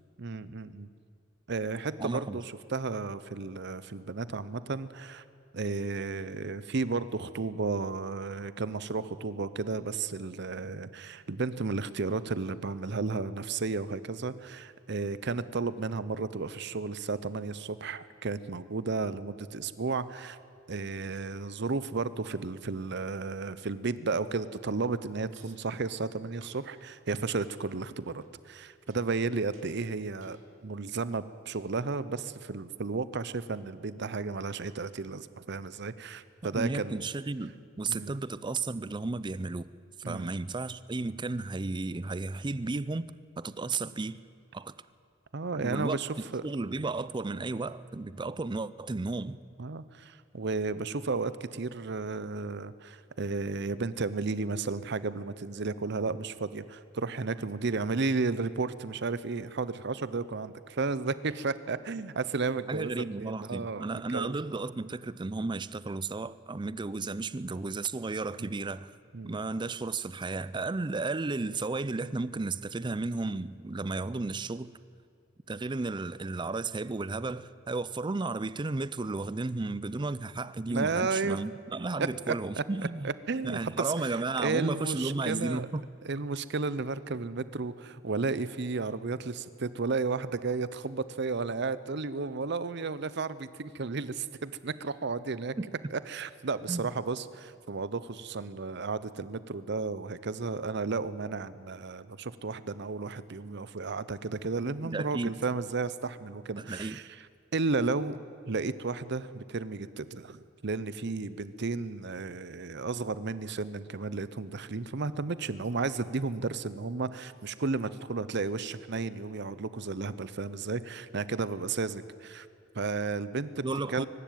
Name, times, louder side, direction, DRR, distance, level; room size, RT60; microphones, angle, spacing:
voice 1, 0.2-0.9 1.5-5.2 5.5-20.4 20.7-30.4 30.6-37.0 37.9-38.1 40.0-40.3 45.3-46.4 49.6-64.3 68.4-68.5 69.1-69.4 80.7-81.4 82.0-82.6 83.0-83.9 84.4-85.7 86.1-95.6 95.9-107.1 107.5-108.2 108.5-122.5 122.7-124.1, right 4 dB, 60° right, 15 dB, 0.7 m, -33 dB
voice 2, 2.0-2.4 36.5-39.7 40.1-43.1 43.4-44.2 44.5-44.7 45.5-46.0 46.4-49.4 62.7-68.9 69.2-74.7 75.5-83.1 83.4-85.9 86.2-86.3 95.6-95.7 96.7-96.9 104.8-105.3 106.5-107.0 123.6-124.1, right 3 dB, 25° right, 17 dB, 0.5 m, -33 dB
Walk footsteps, 24.4-24.5 24.8-25.7 26.4-26.8 27.2-27.5 28.2-28.6 28.9-29.0 29.5-30.4 30.8-31.2 31.5-31.7 32.2-32.3, right 3 dB, 85° right, 3.8 m, -60 dB
23.0 x 12.0 x 9.3 m, 2.4 s
head